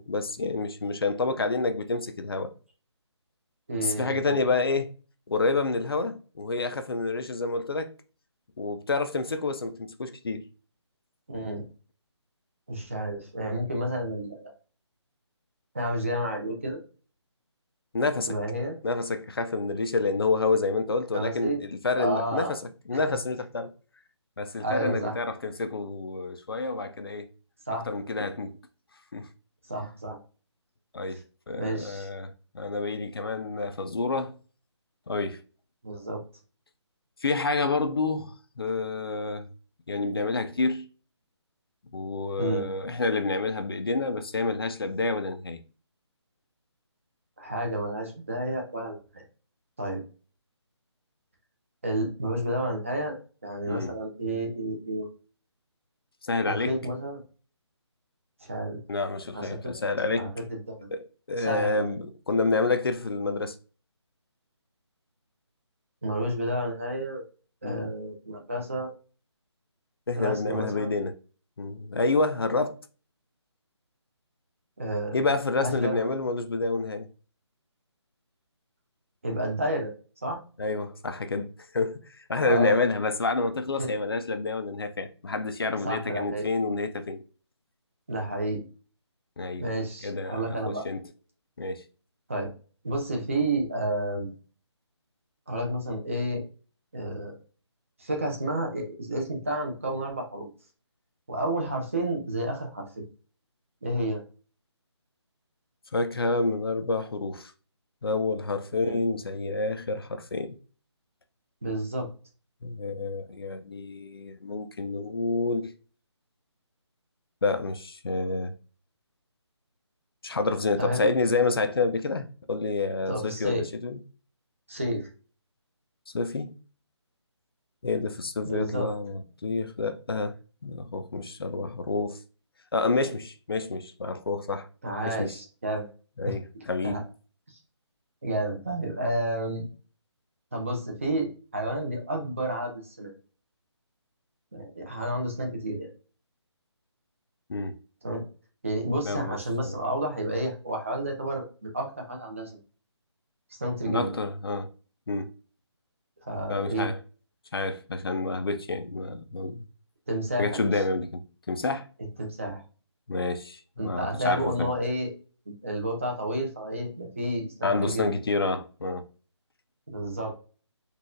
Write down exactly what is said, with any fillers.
بس يعني مش مش هينطبق عليه انك بتمسك الهواء. بس في حاجه تانية بقى ايه قريبه من الهواء وهي اخف من الريشه زي ما قلت لك، وبتعرف تمسكه بس ما تمسكوش كتير. امم مش عارف يعني، ممكن مثلا انا مش جاي مع عدول كده. نفسك هي نفسك اخف من الريشه لان هو هوا زي ما انت قلت، ولكن الفرق آه. انك نفسك النفس اللي انت بتعمله، بس الفرق أيوة انك بتعرف تمسكه شويه وبعد كده ايه صح. اكتر من كده هتموت. صح صح. طيب آه انا بايدي كمان فزوره. طيب بالظبط. في حاجه برضو آه يعني بنعملها كتير واحنا اللي بنعملها بايدينا، بس هي ملهاش لا بدايه ولا نهايه. حاجه ملهاش بدايه ولا نهايه. طيب ال- ملهاش بدايه ولا نهايه يعني مم. مثلا ايه ايه ايه سهل الخيط عليك. مثلا، مش عارف. لا مش الخيط، حسيت سهل عليك. حسيت الدبل سهل. آم، كنا بنعملها كتير في المدرسة. ملوش بداية ولا نهاية. آه، مدرسة. احنا اللي رسم بنعملها مثلا. بإيدينا. مم. أيوه قربت. إيه آه، بقى في الرسم اللي أشبه. بنعمله ملوش بداية ونهاية؟ يبقى الدايرة صح؟ أيوه صح كده. احنا اللي اه بنعملها بس بعد ما تخلص هي ملهاش لا بداية ولا نهاية فعلا، محدش يعرف بدايتها صح ده كانت حقيقي. فين ونهايتها فين. ده حقيقي. أيوه ماشي أقول لك كده. أنا خش بقى. أنت. ماشي. طيب بص في آه، أقول لك مثلا إيه. آه، فكرة اسمها الاسم بتاعها مكون من أربع حروف، وأول حرفين زي آخر حرفين. إيه هي؟ فاكهة من أربع حروف، أول مم. حرفين زي آخر حرفين. بالظبط. آه، يعني ممكن نقول لا مش آه، مش حاضر في ذهني. طب سهل. ساعدني زي ما ساعدتني قبل كده، قول لي آه، طب صيفي ولا سيف. شتوي؟ سيف. صيفي. ايه اللي في الصيف بالظبط. يطلع بطيخ؟ لا آه، خوخ مش أربع حروف. اه مشمش مشمش مع الخوخ صح. مشمش. عاش جامد. ايوه حبيبي. جامد. طيب آم، طب بص في حيوان دي أكبر عدد السنان، يعني حيوان عنده سنان كتير يعني. مم. تمام. يعني بص لا عشان مش بس أبقى أوضح، يبقى إيه هو حيوان ده يعتبر من أكتر حيوانات عندها سنان، سنان كتير من جدا. أكتر اه. مم. لا مش فإيه؟ عارف. مش عارف عشان ما هبتش يعني ما ما ما تمساح يا جاتش باشا. قدامي قبل كده. تمساح. التمساح. ماشي أنت ما كنتش هتلاقي عارفه بقى إن هو فعلا. إيه، البوق بتاعه طويل، فإيه يبقى فيه سنان عنده كتير سنان جدا. كتير اه آه. بالظبط.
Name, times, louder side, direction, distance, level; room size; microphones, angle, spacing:
voice 1, 0.0-2.5 3.8-4.9 5.3-7.9 8.6-10.5 17.9-18.3 18.8-22.6 22.9-23.7 24.4-27.3 27.9-28.6 29.1-29.3 30.9-31.2 31.5-34.3 35.1-35.4 37.2-39.5 39.9-40.9 41.9-45.6 53.7-53.9 56.2-56.8 58.9-60.3 60.9-63.6 67.6-67.9 70.1-71.2 71.6-72.8 75.1-77.1 80.6-87.2 89.4-89.7 90.0-91.0 91.6-91.8 105.9-107.5 108.0-110.6 112.6-115.7 117.4-118.5 120.2-124.0 126.1-126.5 127.8-130.3 130.6-132.2 132.7-134.7 135.0-135.4 136.2-137.0 147.5-147.8 149.0-149.4 149.6-149.8 153.8-154.7 155.1-155.3 156.5-157.0 157.5-159.6 160.4-161.8 163.1-164.7 167.6-169.0, left 3 dB, 55° left, 0.4 m, -28 dB
voice 2, 3.7-4.4 11.3-11.6 12.7-14.5 15.7-16.8 18.3-18.8 21.1-21.6 22.0-22.5 22.9-23.0 24.6-25.2 27.7-27.9 29.7-30.2 31.6-32.1 35.8-36.2 42.4-42.7 47.4-49.2 49.8-50.0 51.8-53.2 53.4-55.1 56.5-57.2 58.4-58.8 59.3-59.7 60.2-60.9 61.4-61.9 66.0-67.2 67.6-68.9 70.1-71.1 74.8-76.1 79.2-79.9 80.2-80.4 82.4-82.7 83.8-83.9 85.8-86.5 88.1-88.6 89.6-90.8 92.3-92.5 92.8-94.3 95.5-96.4 96.9-97.4 98.0-100.5 101.3-103.1 103.8-104.2 108.7-109.0 111.6-112.1 120.8-121.0 123.1-123.7 124.7-125.1 128.4-128.9 134.8-135.9 136.2-136.3 136.8-137.0 138.2-139.7 140.5-143.1 144.5-145.9 148.0-148.2 148.6-152.6 153.6-154.2 156.3-156.9 160.1-160.7 162.2-162.6 163.8-165.1 165.5-168.2 169.9-170.3, right 1 dB, 25° right, 0.6 m, -31 dB
3.9 x 2.3 x 2.5 m
hypercardioid pair, 175°, 15 cm